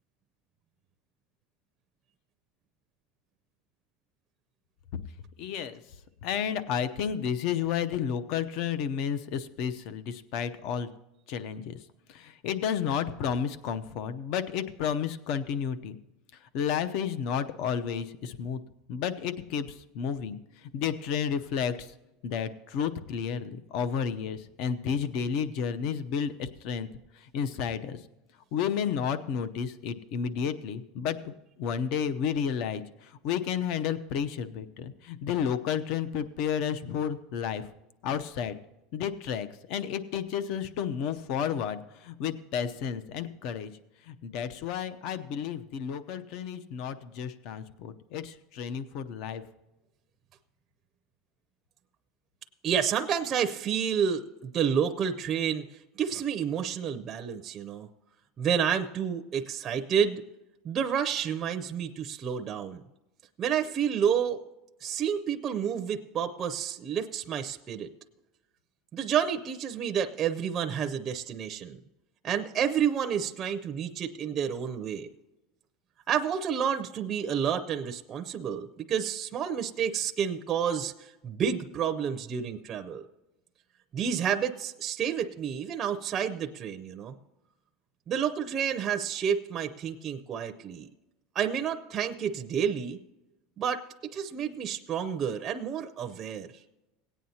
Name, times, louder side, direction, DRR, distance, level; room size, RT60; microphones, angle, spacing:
voice 1, 5.4-5.8 6.2-10.9 11.3-11.8 12.1-16.0 16.4-18.6 18.9-21.9 22.2-26.9 27.1-28.0 28.5-37.7 38.0-38.6 38.9-43.7 44.0-49.4, left 7 dB, 50° left, 14 dB, 0.7 m, -32 dB
voice 2, 52.6-57.9 58.4-60.2 60.6-62.8 63.4-64.4 64.8-67.9 68.9-71.8 72.2-75.1 76.1-83.1 83.9-87.1 88.1-90.9 91.3-93.0 93.6-93.8 94.1-96.5, right 8 dB, 25° right, 6 dB, 0.6 m, -30 dB
17.5 x 9.2 x 2.8 m, 0.97 s
supercardioid pair, 155°, 0 cm